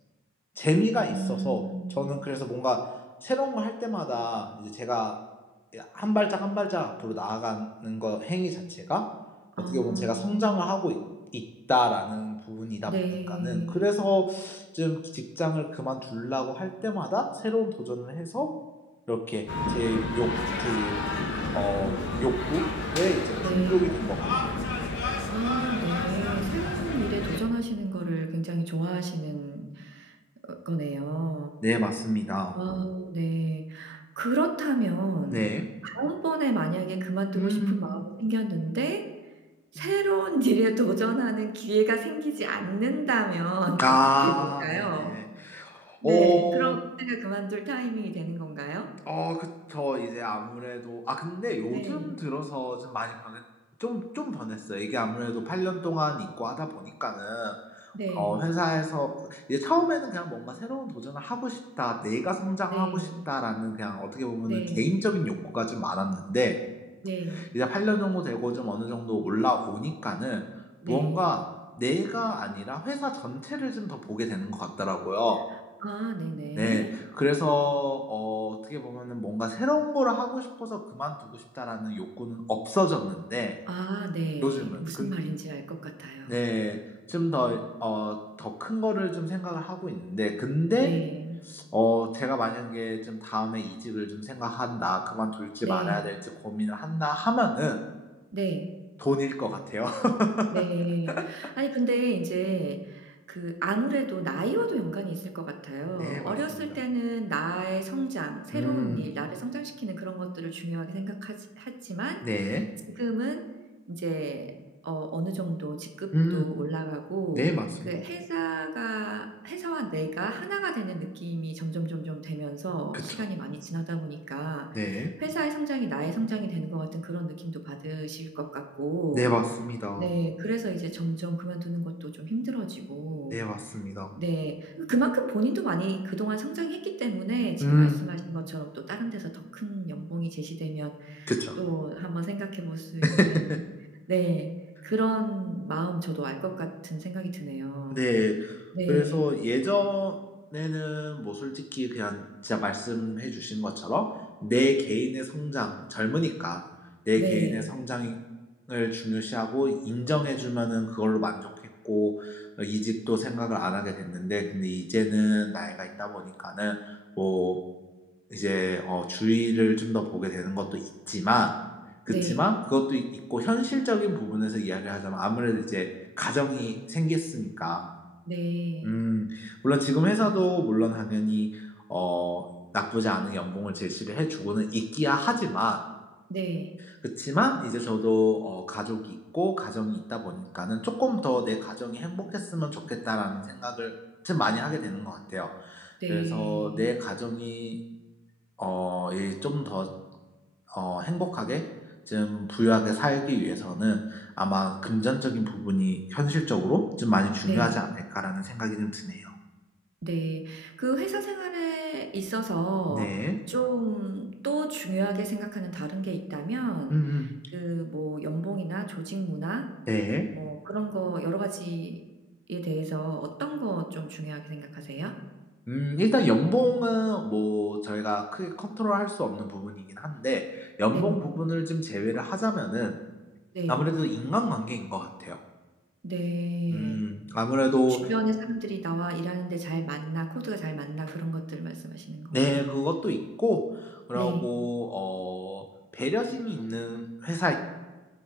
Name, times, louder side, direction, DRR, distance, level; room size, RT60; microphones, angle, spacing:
voice 1, 0.6-1.6 2.0-2.8 3.2-5.1 5.7-9.0 9.7-11.0 11.3-11.4 11.7-12.9 13.3-18.5 19.1-20.3 20.6-21.0 21.5-22.6 22.9-24.6 31.6-32.6 35.3-35.6 37.4-37.8 39.8-39.9 43.8-46.8 49.1-53.4 53.8-66.6 67.3-70.4 70.9-71.4 71.8-75.4 76.6-76.8 77.2-83.5 84.4-85.2 86.3-86.8 87.1-90.9 91.5-96.2 96.4-97.8 99.0-100.5 101.1-101.2 105.9-106.6 108.5-109.0 112.2-112.6 116.1-116.5 117.3-117.9 122.9-123.1 124.7-125.1 129.1-130.1 133.3-134.1 137.6-138.0 141.3-141.6 143.0-143.6 147.9-150.2 150.5-154.1 154.4-156.6 157.1-158.1 158.7-161.5 161.8-167.6 168.3-171.5 172.1-173.0 173.3-175.9 176.2-177.9 178.8-182.5 182.7-185.8 187.0-193.9 194.2-197.8 198.6-199.9 200.7-201.6 202.1-209.4 212.9-213.4 216.9-217.4 219.9-220.3 225.7-233.0 233.7-235.4 236.7-238.0 242.3-245.6 245.9-247.5, left 1 dB, 10° left, 6 dB, 0.4 m, -28 dB
voice 2, 1.1-2.1 9.6-10.5 12.9-13.8 23.4-23.7 25.3-30.1 30.5-31.5 32.5-35.4 35.8-39.0 39.7-43.8 44.2-45.2 46.0-48.9 51.6-52.2 57.9-58.4 62.7-63.3 64.5-65.0 67.0-67.4 70.8-71.3 75.8-76.9 83.7-86.4 90.8-91.4 95.6-96.1 98.3-98.7 100.5-112.6 113.0-113.4 113.9-114.5 114.8-117.5 117.9-129.3 130.0-133.4 134.2-141.3 141.6-143.6 144.1-144.5 144.8-148.0 148.7-149.3 157.2-157.7 172.1-172.4 178.3-178.9 186.3-186.7 196.0-196.9 207.4-207.8 210.0-217.0 217.5-219.6 220.3-222.0 222.5-225.1 230.9-231.3 233.5-233.8 236.0-237.0 238.1-242.6 244.1-244.4, right 3 dB, 55° right, 6 dB, 0.6 m, -30 dB
sound 1, 19.5-27.4, left 3 dB, 55° left, 0.7 m, -30 dB
11.5 x 4.7 x 3.3 m, 1.2 s
head